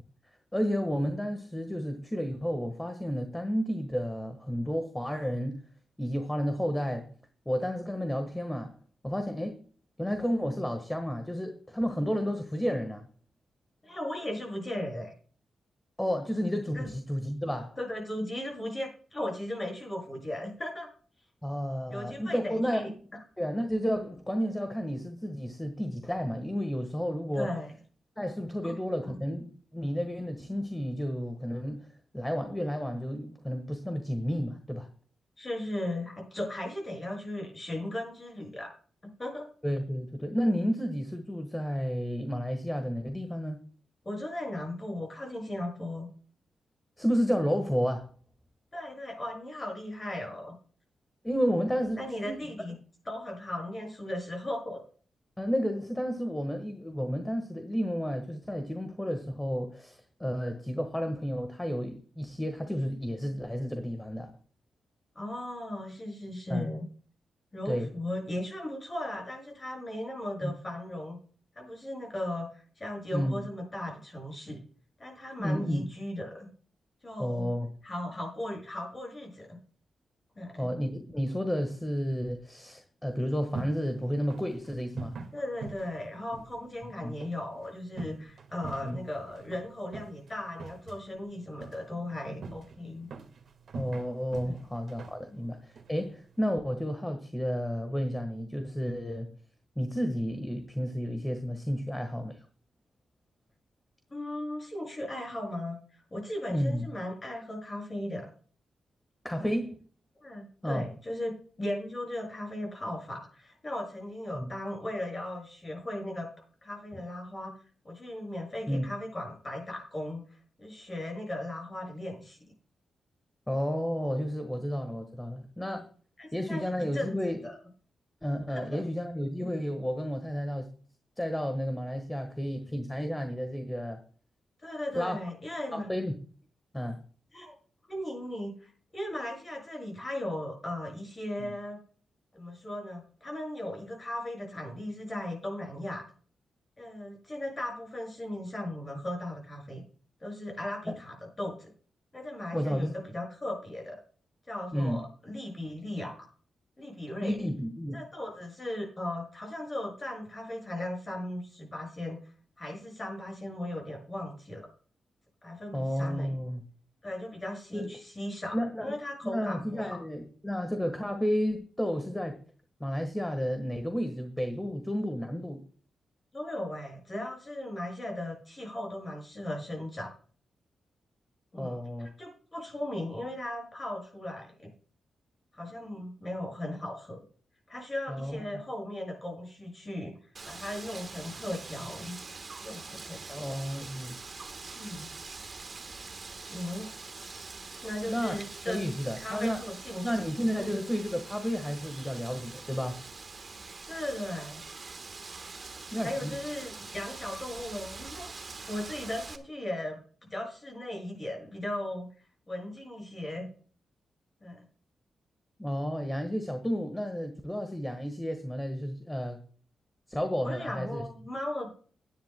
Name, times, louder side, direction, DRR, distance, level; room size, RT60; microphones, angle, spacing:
voice 1, 0.5-5.6 6.0-7.1 7.4-8.7 9.0-9.6 10.0-13.1 16.0-17.8 21.4-23.0 23.4-27.5 28.2-31.9 32.1-34.9 39.6-43.6 47.0-48.1 51.2-52.6 55.4-64.3 66.5-66.7 67.6-67.9 70.4-70.5 73.1-73.4 75.4-75.9 77.2-77.7 80.6-85.2 87.0-87.1 88.8-89.0 93.7-99.3 99.8-102.4 106.5-106.8 109.2-109.8 110.6-110.8 114.3-114.5 118.7-118.9 123.5-125.8 126.3-127.4 128.2-130.7 131.2-134.0 134.9-135.2 135.7-136.2 136.7-137.0 141.4-141.5 150.9-151.0 152.5-152.9 154.7-155.0 157.2-158.0 165.7-166.6 167.7-168.0 168.5-168.9 169.2-172.4 172.8-175.6 181.6-182.1 188.1-188.5 193.3-194.2 198.1-198.3 198.7-199.6 200.0-203.0 205.9-206.4 215.6-219.4 220.1-221.0, equal, 10° left, 6 dB, 1.4 m, -31 dB
voice 2, 13.8-15.1 16.7-16.9 17.8-20.9 21.9-22.9 27.4-27.7 28.6-28.7 29.0-29.2 35.4-38.7 39.2-39.5 44.1-46.1 48.7-50.6 52.0-52.8 53.1-54.8 65.2-66.9 67.5-71.2 71.6-74.6 75.0-76.5 77.0-77.5 77.8-79.6 80.4-80.7 85.3-93.1 94.4-94.5 95.3-95.4 104.1-105.8 106.1-108.3 109.3-109.5 110.2-111.3 111.6-116.3 116.6-117.5 117.8-120.2 120.6-122.4 126.2-127.1 127.4-127.5 128.5-128.8 134.6-135.9 137.3-137.5 137.9-141.8 142.3-146.0 146.8-149.8 150.2-151.7 152.1-154.0 154.5-156.1 156.8-157.4 157.9-162.2 162.6-164.7 165.4-166.4 167.0-170.0 176.3-180.1 181.5-184.7 185.5-187.2 187.7-190.1 190.4-192.2 192.6-193.4 194.7-195.1 196.5-196.9 197.8-198.9 199.2-200.2 200.6-200.8 203.9-204.6 206.0-208.2 208.7-210.0 210.3-212.1 212.5-213.5 214.4-214.6 220.4-221.7, left 1 dB, 25° left, -1 dB, 6.8 m, -37 dB
sound 1, 83.1-96.6, right 4 dB, 60° right, 1.8 m, -46 dB
Wind, 190.4-209.4, right 4 dB, 40° right, 1.3 m, -44 dB
17.5 x 11.0 x 2.2 m, 0.43 s
wide cardioid pair, 130°, 0 cm